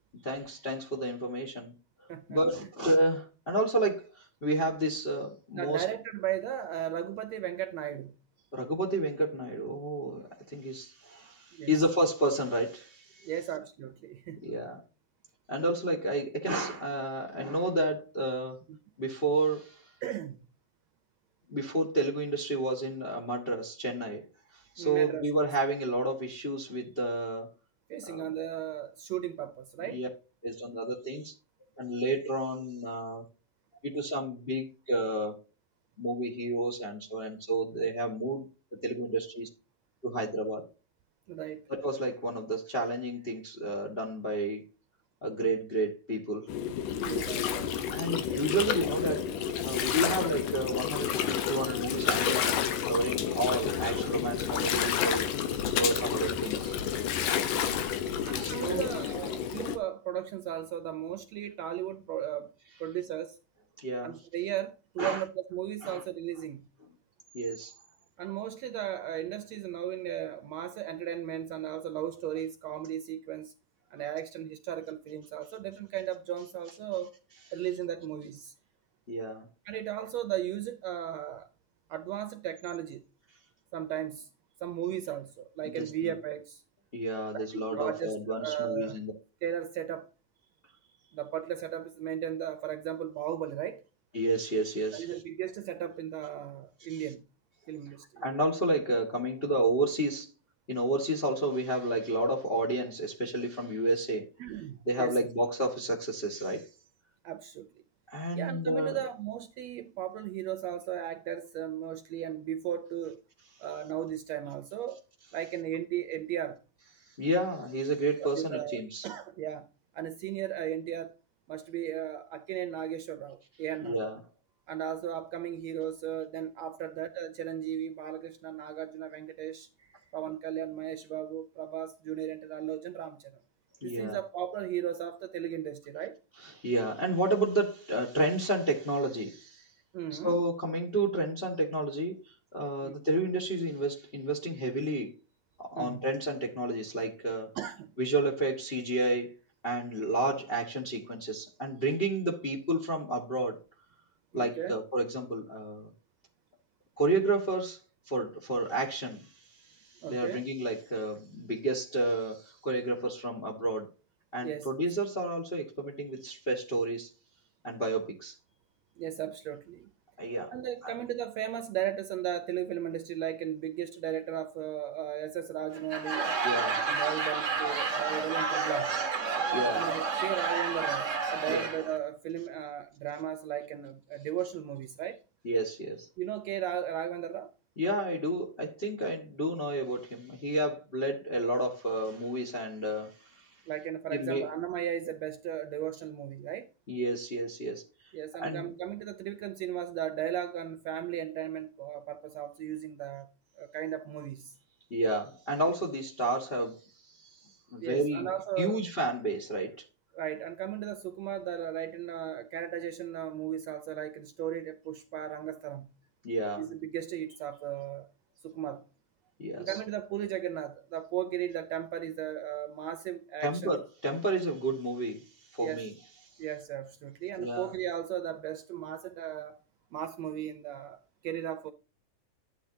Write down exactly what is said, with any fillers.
Thanks, thanks for the information. But uh, and also like we have this uh, Uh, most directed by the uh, Raghupati Venkat Naidu. Raghupati Venkat Naidu. Oh, I think he's he's the Yes, first person, right? yes, absolutely. Yeah. And also like I, I can s- uh, I know that uh, before before Telugu industry was in uh, Madras, Chennai, so we Madras, were yes. having a lot of issues with the Facing uh, on the shooting purpose, right? yeah, based on the other things. And later on, uh, due to some big uh, movie heroes and so and so, they have moved the Telugu industries to Hyderabad. Right. That was like one of the challenging things uh, done by a great, great people. And usually, you know that uh, we do have like uh, one hundred to two hundred movies in India, right? Covering all action, romance, comedy, or some other things. In So the film uh, productions also, the mostly Tollywood pro, uh, producers, yeah, and for the year two hundred plus movies also releasing. yes, And mostly the uh, industry is now in uh, mass entertainments and also love stories, comedy sequence, and action historical films also. Different kind of genres also releasing that movies. yeah, And it also the use uh, advanced technology sometimes some movies also like in there's VFX yeah, there's a like lot of largest advanced movies uh, in the scalar setup, the particular setup is maintained the for example Bahubali, right? yes, yes, That yes. is the biggest setup in the Indian film industry. And also like uh, coming to the overseas, in overseas also we have like a lot of audience, especially from U S A. They have Yes, like yes, box office successes, right? absolutely. Yeah, and And coming to uh, the mostly popular heroes also actors uh, mostly and before to uh, now this time also like in N T N T R. yeah, he's a great That is person, it seems. a yeah, and a senior uh, N T R must be uh, Akkine Nageshwar Rao, A N R, Yeah, and also upcoming heroes. Uh, then after that, uh, Chiranjeevi, Balakrishna, Nagarjuna, Venkatesh, Pawan Kalyan, Mahesh Babu, Prabhas, Junior N T R, Allu Arjun, Ram Charan. This is yeah, the popular heroes of the Telugu industry, right? yeah. And what about the uh, trends and technology? Mm-hmm. So coming to trends and technology, uh, the Telugu industry is invest investing heavily on Mm-hmm. trends and technologies like uh, visual effects, C G I, and large action sequences, and bringing the people from abroad. Like Okay. uh, for example, uh, choreographers for for action. They are Okay. bringing like uh, biggest uh, choreographers from abroad, and Yes. Yes. producers are also experimenting with fresh stories and biopics. Yes. Absolutely. Uh, yeah. And uh, coming to the famous directors in the Telugu film industry, like in biggest director of uh, uh, S S. Rajamouli and Yeah, all them to uh, L N. Tabla and yeah, K. Raghavendra Rao, uh, yeah, directed by the film uh, dramas like in uh, devotional movies, right? yes, yes. You know K. Ra- Raghavendra Rao? Yeah, I do. I think I do know about him. He have led a lot of uh, movies and uh, Like in, for he example, made. Annamaya is the best uh, devotional movie, right? Yes, yes, yes. Yes, and com- And coming to the Trivikram Cinemas, the dialogue and family entertainment uh, purpose of using the uh, kind of movies. yeah, and also these stars have Yes, and very also huge fan base, right? right, and coming to the Sukumar, the right in uh, characterization uh, movies also like in story the Pushpa, Rangastaram is Yeah, the biggest hits of uh, Sukumar. And coming yes. to the Puri Jagannath, the Pokiri, the Temper is a uh, massive action. Temper, Temper is a good movie for Yes, me. yes, absolutely. And Yeah, Pokiri also the best mass uh, mass movie in the career of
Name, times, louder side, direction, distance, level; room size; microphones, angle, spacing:
voice 1, 0.2-1.7 2.3-5.8 8.5-13.3 14.4-14.8 15.5-18.6 19.0-19.9 21.5-24.2 24.5-27.5 28.1-28.3 29.8-30.1 30.4-31.3 31.8-33.3 33.8-35.4 36.0-38.4 38.8-39.5 40.0-40.7 41.7-44.6 45.2-46.5 47.9-49.3 49.6-52.6 52.8-56.7 58.4-58.9 63.8-64.1 65.0-65.2 65.8-66.0 67.3-67.7 79.1-79.4 85.7-86.1 86.9-89.1 94.1-95.2 96.9-97.0 98.2-100.3 100.7-104.3 104.9-106.7 108.1-109.0 117.2-119.1 123.8-124.2 133.8-134.2 136.4-139.7 140.1-142.2 142.5-145.1 145.6-147.5 148.0-149.3 149.6-153.6 154.3-155.9 157.0-157.8 158.1-163.9 164.3-167.1 167.6-168.3 170.2-170.5 170.8-170.9 176.4-176.8 179.5-179.9 181.5-181.6 185.4-186.1 187.8-193.5 194.1-194.4 196.9-197.8 198.4-198.7 204.9-208.3 208.6-209.7 216.2-216.6 219.4-219.8 223.4-225.2 225.5-225.9 227.4-227.7, right 2 dB, 35° left, 1.0 m, -31 dB
voice 2, 2.1-2.4 5.5-8.1 11.5-11.7 13.2-14.4 20.0-20.4 24.8-25.3 27.9-30.0 41.3-41.6 47.0-47.9 58.2-62.5 62.8-63.4 64.0-66.7 68.2-73.5 73.9-77.1 77.5-78.5 79.6-81.5 81.9-83.0 83.7-84.3 84.6-86.6 87.3-89.0 89.4-90.1 91.1-93.8 94.9-97.2 97.7-98.3 104.4-105.2 107.2-107.7 108.3-113.2 113.6-115.0 115.3-116.6 118.2-119.7 119.9-121.1 121.5-124.0 124.7-129.7 130.1-133.4 133.8-136.2 139.9-140.4 142.8-143.0 145.7-146.0 147.5-147.9 154.3-154.8 160.0-160.4 164.4-164.8 169.0-169.9 170.5-176.3 176.9-179.0 179.7-185.2 186.2-187.5 193.7-196.7 198.1-203.3 203.6-204.5 207.8-208.8 210.1-215.9 216.6-218.1 218.4-218.8 219.6-223.8 225.6-225.8 226.4-229.6 229.9-231.7, right 11 dB, 75° right, 1.6 m, -36 dB
Gurgling, 46.5-59.8, left 9 dB, 85° left, 2.6 m, -30 dB
Laughter / Crowd, 175.7-182.0, right 5 dB, 50° right, 0.9 m, -30 dB
12.0 x 8.2 x 2.8 m
omnidirectional pair, 3.6 m